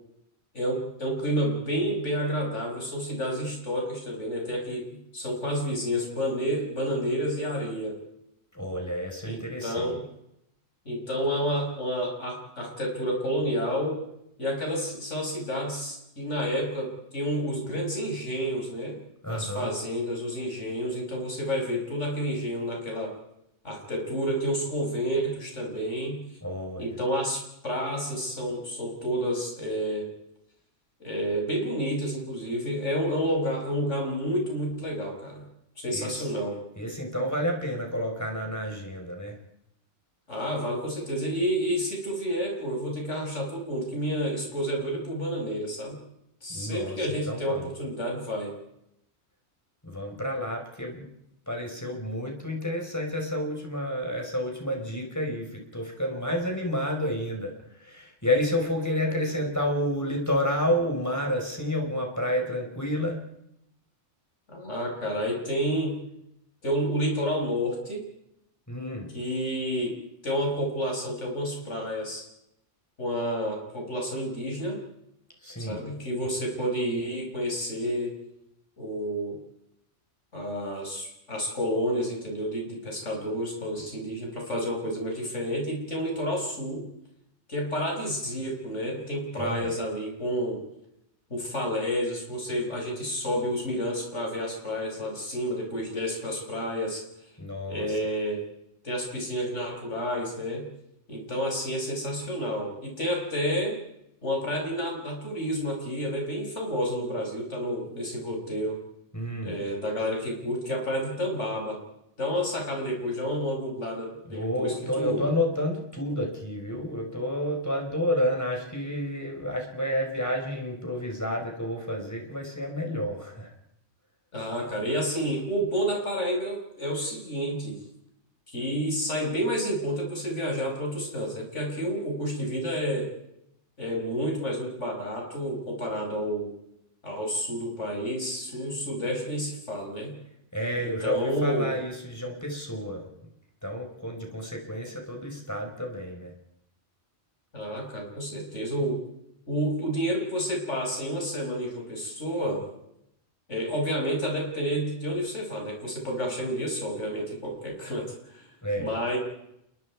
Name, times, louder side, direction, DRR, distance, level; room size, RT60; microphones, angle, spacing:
voice 1, 0.5-8.0 9.2-10.0 10.9-14.0 14.4-19.0 19.3-23.1 23.6-26.2 26.8-30.1 31.0-35.4 35.8-36.6 40.3-46.0 46.4-48.5 59.1-59.2 64.5-66.0 66.6-68.1 69.1-72.2 73.0-74.8 75.6-78.2 78.8-79.4 80.3-86.8 87.5-90.6 91.3-97.0 97.7-98.5 98.8-100.7 101.1-103.8 104.2-108.8 109.4-111.8 112.2-115.2 124.3-127.8 128.5-133.1 133.8-136.5 137.0-140.2 140.8-141.7 147.5-149.0 149.5-152.7 153.5-158.4 158.8-159.2, equal, 75° left, 1 dB, 6.0 m, -30 dB
voice 2, 8.5-10.0 19.2-19.7 26.4-27.0 35.9-36.3 36.7-39.4 46.5-47.8 49.8-51.1 51.5-63.2 68.7-69.1 75.4-75.8 89.3-89.7 97.4-98.0 109.1-109.6 114.2-123.5 140.5-143.1 143.6-146.3 158.6-158.9, equal, 15° left, 2 dB, 4.7 m, -30 dB
28.5 x 23.0 x 4.8 m, 0.79 s
omnidirectional pair, 1.2 m